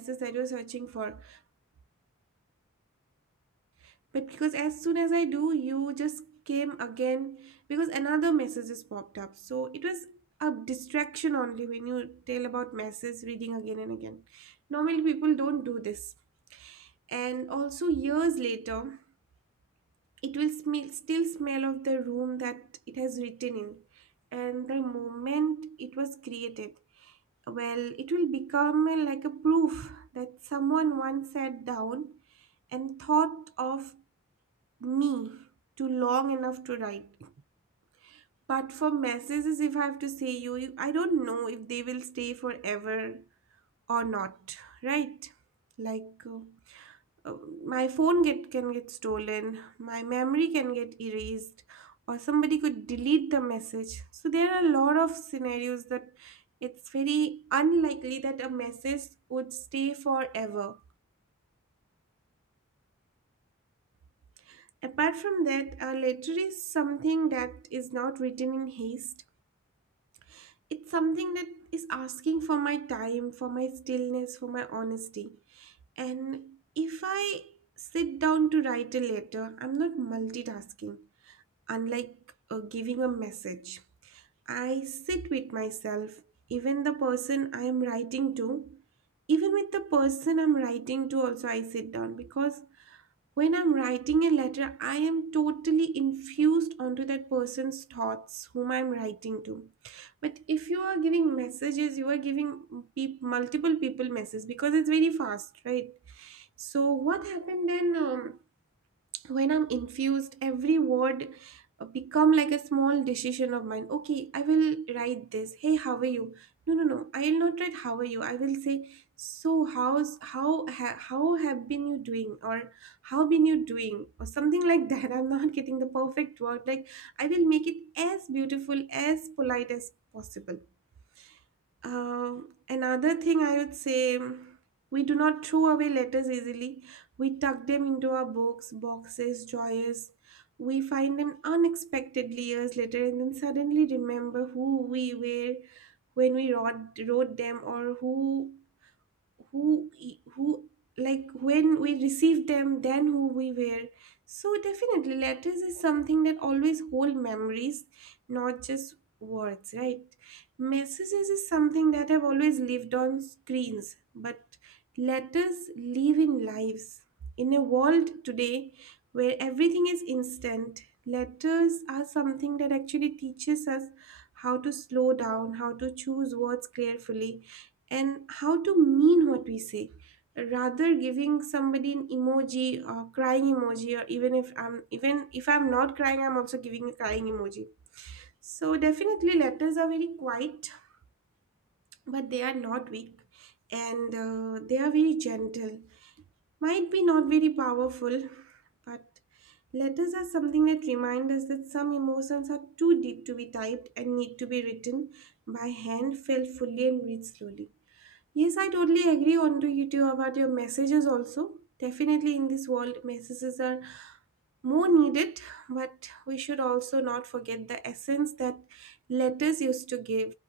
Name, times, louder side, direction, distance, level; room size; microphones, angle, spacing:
voice 1, 0.0-1.4 4.1-16.0 16.5-19.0 20.2-23.8 24.3-26.7 27.5-32.1 32.7-33.9 34.8-35.4 35.8-37.3 38.5-43.2 43.9-45.3 45.8-47.0 47.2-60.8 64.8-69.1 70.3-75.7 76.0-77.5 77.9-81.0 81.7-82.2 82.5-83.8 84.5-86.2 86.5-88.8 89.3-93.0 93.4-108.4 109.1-130.6 131.8-134.6 134.9-145.9 146.2-148.6 149.5-150.7 151.0-158.9 159.2-166.9 167.4-179.9 180.4-190.8 192.1-195.9 196.6-198.5 198.9-199.1 199.7-207.7 208.0-214.2 214.6-220.3, right 6 dB, 65° right, 0.4 m, -29 dB
2.6 x 2.5 x 2.4 m
head